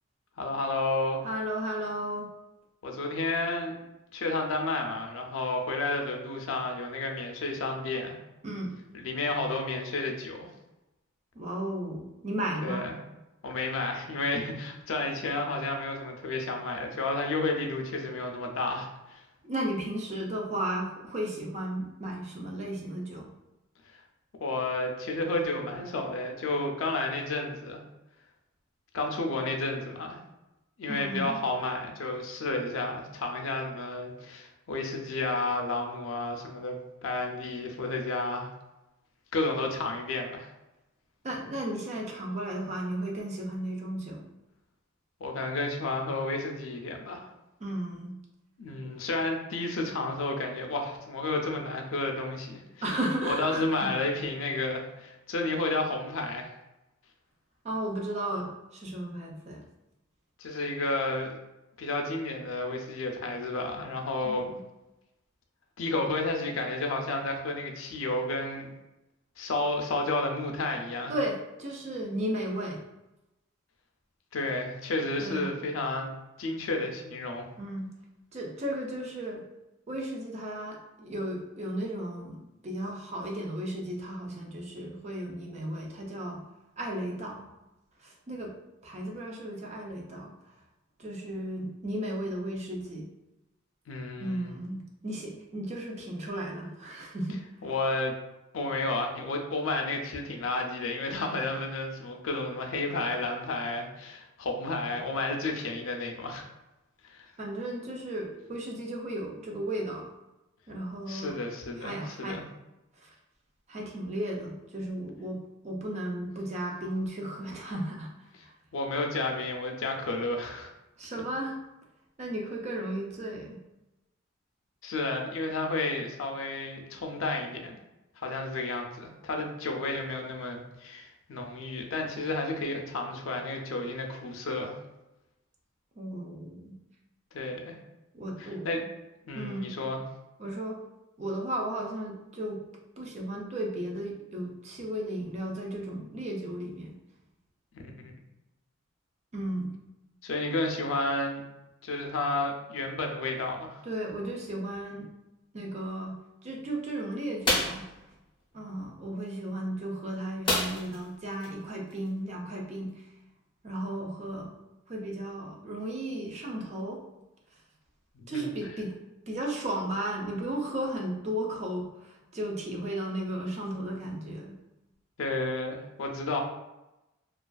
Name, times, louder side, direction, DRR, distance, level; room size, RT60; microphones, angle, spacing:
voice 1, 0.4-1.2 2.8-3.7 4.1-8.1 8.9-10.5 12.6-13.0 13.4-19.2 23.9-24.0 24.4-27.8 28.9-30.2 30.8-38.5 39.3-40.5 45.2-47.3 48.6-52.8 53.2-56.5 60.4-61.3 61.8-64.5 65.8-68.7 69.4-71.1 74.3-76.1 76.4-77.5 93.9-94.5 97.6-98.1 98.5-106.5 107.1-107.3 111.1-112.4 118.7-120.7 124.8-127.8 128.2-134.8 137.3-137.8 138.4-138.8 139.3-140.0 150.2-151.4 151.8-153.8 168.3-168.7 175.2-176.4, left 2 dB, 75° left, 3 dB, 0.4 m, -31 dB
voice 2, 1.2-2.3 8.4-8.7 11.4-12.9 19.4-23.3 30.9-31.4 41.2-44.2 47.6-48.2 48.8-48.9 52.8-53.9 57.6-59.6 64.2-64.6 71.1-72.8 75.2-75.5 77.6-77.9 78.3-79.4 79.9-86.4 86.8-87.5 88.0-88.5 88.8-90.3 91.0-93.1 94.2-97.4 107.4-110.1 110.7-111.4 111.8-112.4 113.0-113.1 113.7-118.5 121.0-121.6 122.2-123.6 136.0-136.8 138.1-138.7 139.3-139.7 140.4-140.8 141.2-142.6 143.0-147.0 149.3-149.8 153.8-155.1 155.5-156.2 156.4-157.8 158.5-162.9 163.6-164.5 164.9-167.0 168.3-168.9 169.3-174.6, right 1 dB, 35° right, -1 dB, 0.4 m, -34 dB
sound 1, 157.4-157.9 160.5-161.0 161.4-161.5 161.9-162.1, left 1 dB, 25° left, 0.6 m, -27 dB
2.4 x 2.3 x 2.2 m, 0.96 s
head